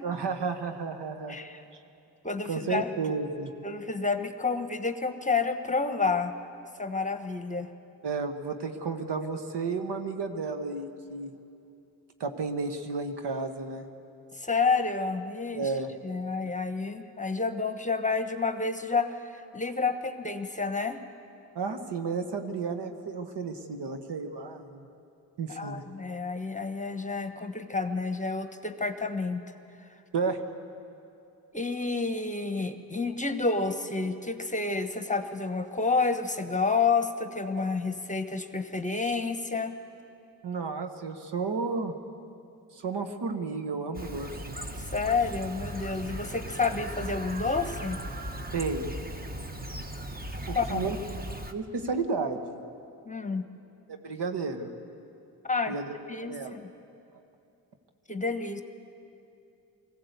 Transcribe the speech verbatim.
Quando Com fizer, certeza. quando fizer, me convida que eu quero provar essa maravilha. É, vou ter que convidar você e uma amiga dela aí que, que tá pendente de ir lá em casa, né? Sério? Ixi, É, aí, aí, aí já é bom que já vai de uma vez, já livra a pendência, né? ah, sim, mas essa Adriana é fe- oferecida, ela quer ir lá, enfim. É, aí, aí é- já é complicado, né? Já é outro departamento. É, E, e de doce, o que que você, você sabe fazer alguma coisa? Você gosta? Tem alguma receita de preferência? nossa, eu sou, sou uma formiga, eu amo doce. Sério? Meu Deus. E você que sabe fazer algum doce? Sei, o que eu Qual? tenho especialidade Hum. é brigadeiro, Ah, que brigadeiro de delícia. canela. Que delícia.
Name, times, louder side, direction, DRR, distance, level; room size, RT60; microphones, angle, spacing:
voice 1, 0.0-1.4 2.4-3.5 8.0-11.3 12.2-13.8 15.5-15.9 21.5-24.8 25.4-25.8 30.1-30.4 40.4-41.9 42.7-44.5 48.5-48.9 50.5-51.0 51.5-52.6 53.9-54.7 55.7-56.6, right 4 dB, 65° right, 7 dB, 1.5 m, -32 dB
voice 2, 1.3-1.6 2.2-2.9 3.6-6.3 6.8-7.7 14.4-15.7 16.0-21.0 25.6-29.4 31.5-39.8 44.8-48.0 50.5-50.9 53.0-53.4 55.4-55.7 56.1-56.7 58.1-58.6, left 4 dB, 15° left, 9 dB, 1.2 m, -29 dB
Chirp tweet, 43.9-51.5, right 1 dB, 20° right, 1.3 m, -38 dB
20.5 x 16.0 x 8.2 m, 2.6 s
supercardioid pair, 55°, 43 cm